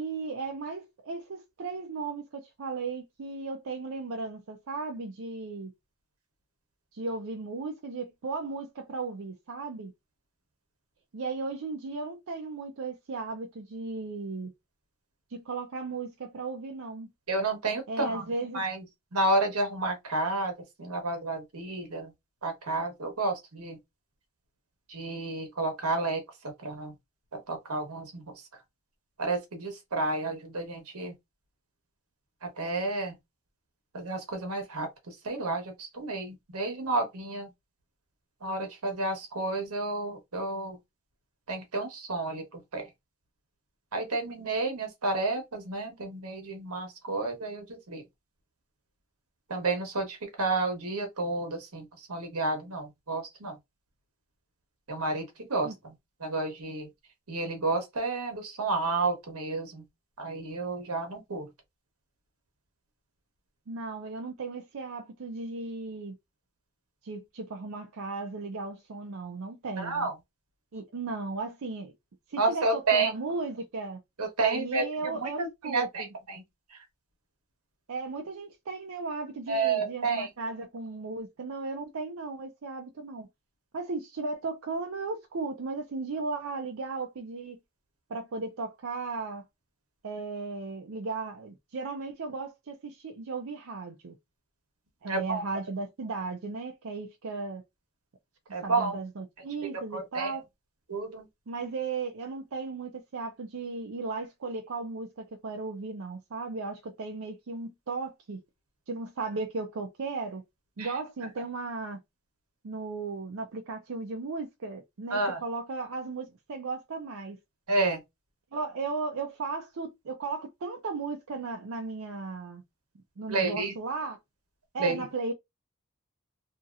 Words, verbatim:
E é mais esses três nomes que eu te falei que eu tenho lembrança, sabe? De, de ouvir música, de pôr a música para ouvir, sabe? E aí hoje em dia eu não tenho muito esse hábito de, de colocar música para ouvir, não. Eu não tenho É, às tanto, vezes, mas na hora de arrumar a casa, assim, lavar as vasilhas, a casa, eu gosto de, de colocar a Alexa para tocar algumas músicas. Parece que distrai, ajuda a gente até fazer as coisas mais rápido. Sei lá, já acostumei. Desde novinha, na hora de fazer as coisas, eu, eu tenho que ter um som ali pro pé. Aí terminei minhas tarefas, né? Terminei de arrumar as coisas, aí eu desligo. Também não sou de ficar o dia todo assim, com o som ligado, não. Gosto não. Meu marido que gosta. Negócio de. E ele gosta é do som alto mesmo. Aí eu já não curto. não, eu não tenho esse hábito de, de tipo, arrumar a casa, ligar o som, não, não tenho. Não. E, não, assim, se Nossa, tiver eu tocando a tenho. música, Eu tenho, e aí vejo eu, eu muitas filhas têm escuto. também. É, muita gente tem, né, o hábito de, É, de arrumar tem. casa com música. Não, eu não tenho, não, esse hábito, não. Assim, se estiver tocando, eu escuto, mas assim, de ir lá, ligar ou pedir para poder tocar, é, ligar. Geralmente eu gosto de assistir, de ouvir rádio, É é, bom, rádio da cidade, né? Que aí fica, fica é sabendo bom. das A gente fica notícias e por dentro, tal. tudo. Mas é, eu não tenho muito esse hábito de ir lá escolher qual música que eu quero ouvir, não, sabe? Eu acho que eu tenho meio que um toque de não saber o que, o que eu quero. Igual assim, eu tenho uma no, no aplicativo de música, né? Você Ah, coloca as músicas que você gosta mais. é. Eu, eu, eu faço, eu coloco tanta música na, na minha, no Playlist, negócio lá, é, na playlist. Play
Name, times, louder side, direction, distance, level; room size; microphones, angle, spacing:
voice 1, 0.0-5.7 6.9-9.9 11.1-14.5 15.3-17.1 17.9-18.6 55.6-55.7 63.7-66.2 67.0-70.1 70.7-71.9 72.3-74.0 74.4-76.1 77.9-83.3 83.7-87.6 88.1-89.4 90.0-94.1 95.0-97.6 98.6-100.4 101.5-108.4 108.9-110.4 110.8-112.0 112.6-117.4 118.5-122.6 123.2-124.2 124.7-125.3, right 3 dB, 65° right, 0.5 m, -36 dB
voice 2, 17.3-18.2 18.5-18.8 19.1-20.5 20.8-22.1 22.4-23.8 24.9-26.2 26.6-26.9 27.3-28.2 29.2-31.1 32.6-33.1 33.9-34.9 35.2-37.5 38.4-40.8 41.5-42.4 42.7-42.9 43.9-48.0 49.5-53.5 54.9-55.7 56.2-56.9 57.3-59.8 60.2-61.5 69.8-70.1 72.4-73.1 74.2-76.4 79.5-80.3 95.1-95.4 98.5-99.0 99.9-100.4 100.9-101.3 110.8-110.9 115.1-115.4 117.7-118.0 123.3-123.7 124.8-125.1, right 3 dB, 90° right, 1.1 m, -30 dB
2.9 x 2.7 x 2.4 m
head